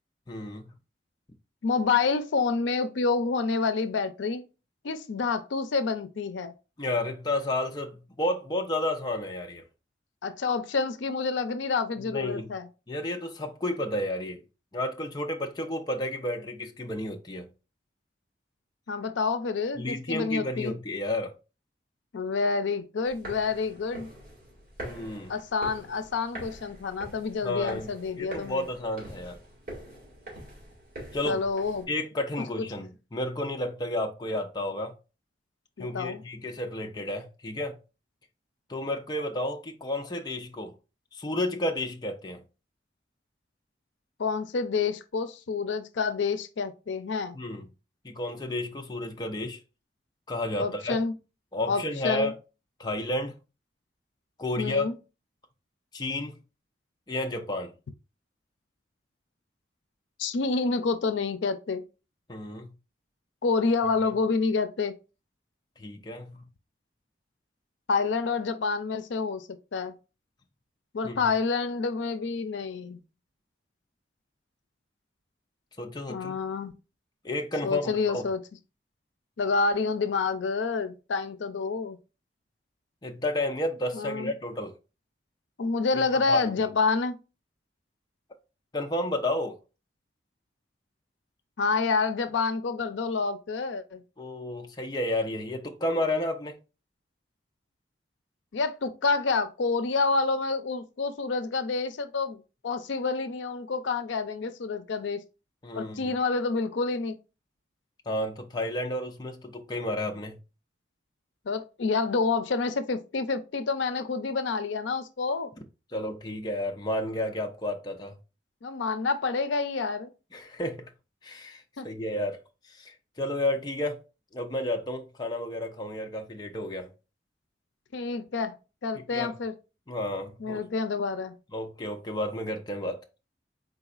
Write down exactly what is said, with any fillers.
हम्म। Mobile phone में उपयोग होने वाली बैटरी किस धातु से बनती है? यार इतना साल से बहुत बहुत ज्यादा आसान है यार ये। अच्छा, ऑप्शंस की मुझे लग नहीं रहा फिर नहीं जरूरत है। यार, ये तो सबको ही पता है यार ये। आजकल छोटे बच्चों को पता है कि बैटरी किसकी बनी होती है। हाँ बताओ फिर। किसकी लिथियम बनी की बनी होती? होती है यार। Very good, very good. हम्म। आसान आसान क्वेश्चन था ना, तभी जल्दी हाँ, आंसर दे ये दिया तो तुमने। बहुत आसान है यार। चलो, चलो, एक कठिन कुछ कुछ क्वेश्चन। मेरे को नहीं लगता कि आपको ये आता होगा, क्योंकि ये बताओ। जीके से रिलेटेड है, ठीक है। तो मेरे को ये बताओ कि कौन से देश को सूरज का देश कहते हैं। कौन से देश को सूरज का देश कहते हैं? हम्म। कि कौन से देश को सूरज का देश कहा जाता है। ऑप्शन। ऑप्शन है ऑप्शन। थाईलैंड, कोरिया, हम्म। चीन या जापान। चीन को तो नहीं कहते। हम्म। कोरिया वालों को भी नहीं कहते। ठीक है। थाईलैंड और जापान में से हो सकता है, पर हम्म। थाईलैंड में भी नहीं। सोचो सोचो, हाँ, एक कंफर्म सोच रही हो, बताओ। सोच लगा रही हूँ दिमाग। टाइम तो दो। इतना टाइम नहीं है, दस सेकंड है हाँ, टोटल। मुझे फिर लग तो रहा हार है गई। जापान है। कंफर्म बताओ। हाँ यार, जापान को कर दो लॉक। हम्म, सही है यार, ये ये तुक्का मारा है ना आपने। यार तुक्का क्या, कोरिया वालों में उसको सूरज का देश है तो पॉसिबल ही नहीं है, उनको कहाँ कह देंगे सूरज का देश। और चीन हम्म। वाले तो बिल्कुल ही नहीं। हाँ, तो थाईलैंड और उसमें से तो तुक्का ही मारा आपने। तो यार दो ऑप्शन में से फिफ्टी फिफ्टी तो मैंने खुद ही बना लिया ना उसको। चलो ठीक है यार, मान गया कि आपको आता था। मैं मानना पड़ेगा ही यार। सही है यार। चलो यार ठीक है, अब मैं जाता हूँ, खाना वगैरह खाऊं यार, काफी लेट हो गया। ठीक है, ठीक करते है। हैं फिर। हाँ। मिलते हैं दोबारा। ओके ओके, बाद में करते हैं बात।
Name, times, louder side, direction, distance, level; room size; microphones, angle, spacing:
voice 1, 0.3-0.7 6.8-9.6 12.1-12.5 12.9-14.4 14.7-17.5 19.8-21.3 24.8-25.3 27.4-27.9 28.2-29.4 31.1-31.4 31.9-34.9 35.8-37.8 38.7-40.7 41.1-42.4 47.3-47.7 48.0-49.6 50.3-51.0 51.5-52.4 52.8-53.4 54.4-54.9 55.9-56.4 57.1-57.7 62.3-62.7 65.8-66.4 71.0-71.3 75.8-76.3 77.2-78.3 83.0-84.7 86.3-86.5 88.7-89.6 94.2-96.6 105.6-106.2 108.1-110.4 115.9-118.2 120.3-120.8 121.2-122.4 122.7-124.0 124.3-126.9 129.1-129.3 129.9-130.6 131.5-133.0, left 1 dB, 20° left, 0.5 m, -31 dB
voice 2, 1.6-4.4 4.8-6.5 10.2-12.7 18.9-20.7 22.1-24.1 25.3-28.6 31.2-31.9 32.6-32.7 35.8-36.2 44.2-47.4 50.6-51.2 51.7-52.3 54.6-55.0 60.2-61.8 63.4-64.9 67.9-69.9 70.9-73.0 76.1-76.7 77.6-78.4 79.4-82.0 83.9-84.3 85.6-87.2 91.6-94.0 98.5-105.2 105.8-107.2 111.5-115.5 118.6-120.1 121.8-121.9 127.9-129.5 130.4-131.3, left 4 dB, 85° left, 0.5 m, -28 dB
sound 1, 23.1-31.8, right 1 dB, 50° right, 2.0 m, -44 dB
4.1 x 3.9 x 2.3 m
head